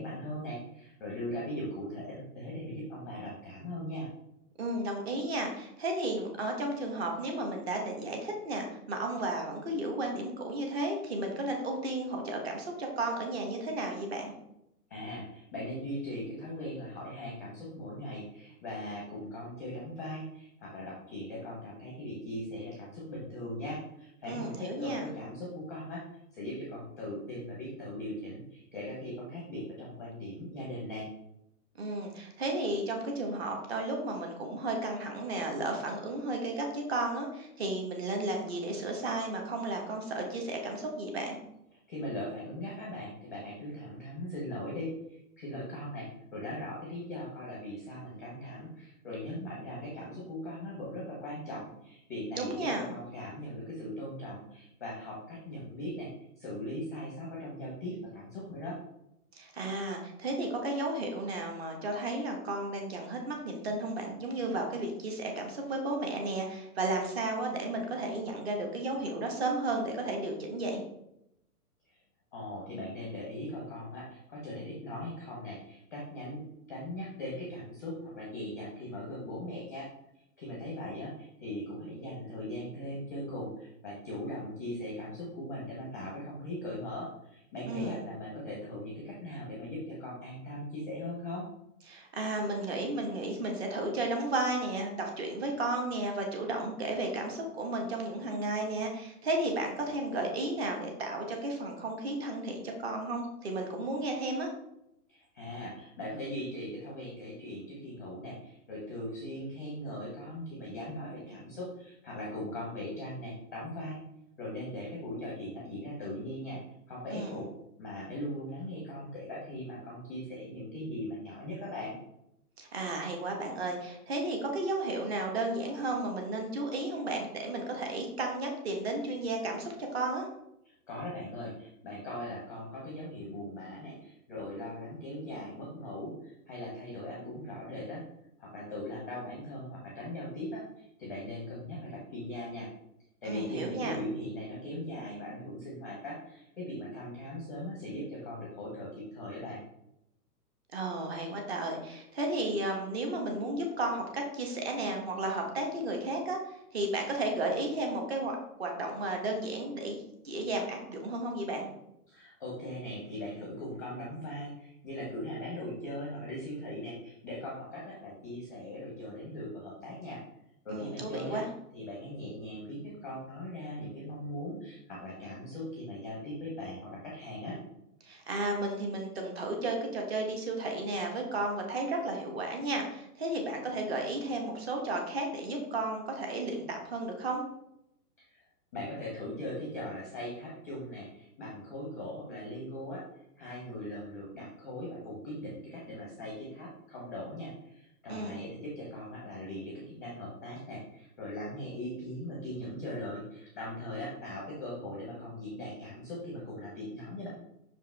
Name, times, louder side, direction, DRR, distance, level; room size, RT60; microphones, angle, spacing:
voice 1, 0.0-4.1 14.9-26.0 26.3-31.1 41.9-56.1 56.4-58.8 71.9-72.0 72.3-76.4 76.7-79.9 80.4-91.4 105.1-114.0 114.4-116.6 116.9-117.5 117.8-122.0 130.6-138.0 138.4-142.7 143.2-149.6 162.1-170.2 170.6-171.4 171.7-177.6 188.3-188.4 188.7-193.0 193.4-207.3, left 1 dB, 10° left, -4 dB, 0.6 m, -40 dB
voice 2, 4.6-14.3 24.3-25.0 31.8-41.4 52.3-52.9 59.3-70.8 87.7-88.0 91.9-104.5 117.1-117.3 122.6-130.3 143.2-144.0 150.7-161.7 170.7-171.5 178.0-187.4 198.1-198.4, right 2 dB, 40° right, 2 dB, 1.4 m, -33 dB
5.8 x 4.8 x 3.5 m, 0.80 s
hypercardioid pair, 170°, 47 cm